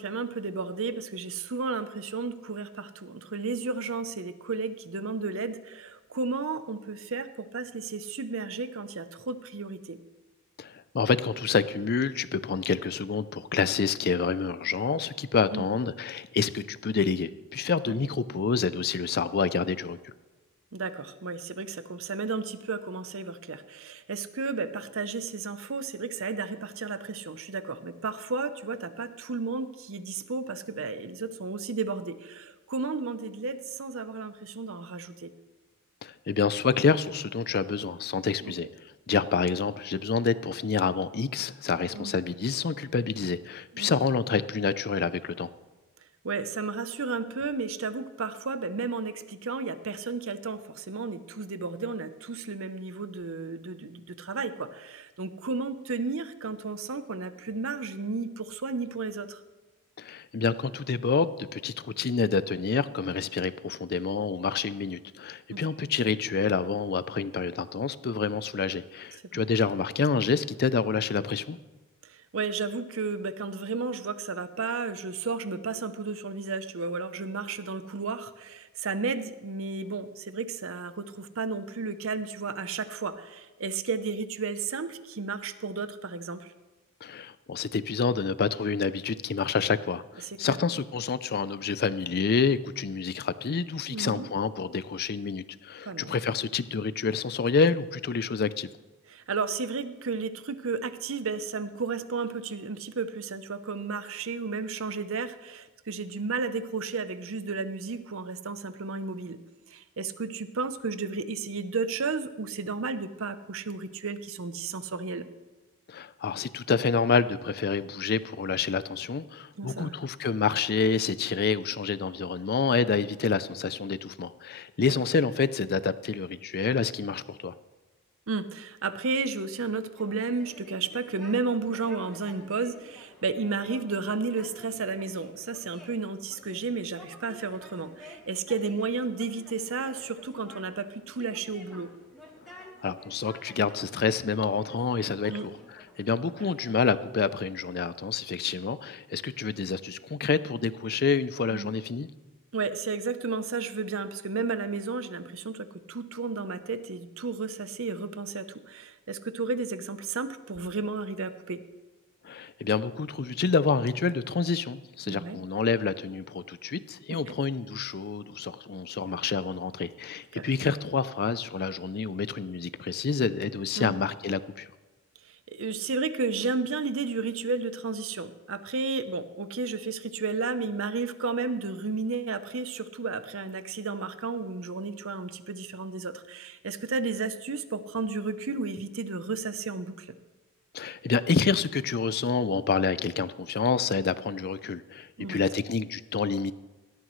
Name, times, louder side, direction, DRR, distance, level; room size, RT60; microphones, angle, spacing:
voice 1, 0.0-10.0 15.5-15.7 20.7-35.3 38.4-38.5 41.9-42.1 43.7-43.9 46.2-59.4 65.5-65.6 69.3-69.4 72.3-86.5 90.3-90.6 93.9-94.3 95.9-96.2 99.1-109.4 109.7-115.3 119.6-119.9 124.8-124.9 128.3-141.9 145.3-145.5 151.5-151.7 152.5-161.6 165.1-165.4 167.3-167.4 170.4-170.5 173.8-173.9 175.5-190.1 195.2-195.4, right 4 dB, 70° right, 12 dB, 0.8 m, -33 dB
voice 2, 10.6-20.1 36.0-38.7 39.1-45.5 60.0-71.6 87.0-98.7 115.9-127.5 142.5-152.1 162.2-174.7 190.7-196.5, left 5 dB, 50° left, 16 dB, 0.5 m, -28 dB
sound 1, 130.0-146.8, left 1 dB, ahead, 3.0 m, -52 dB
17.5 x 13.0 x 3.1 m, 1.2 s
head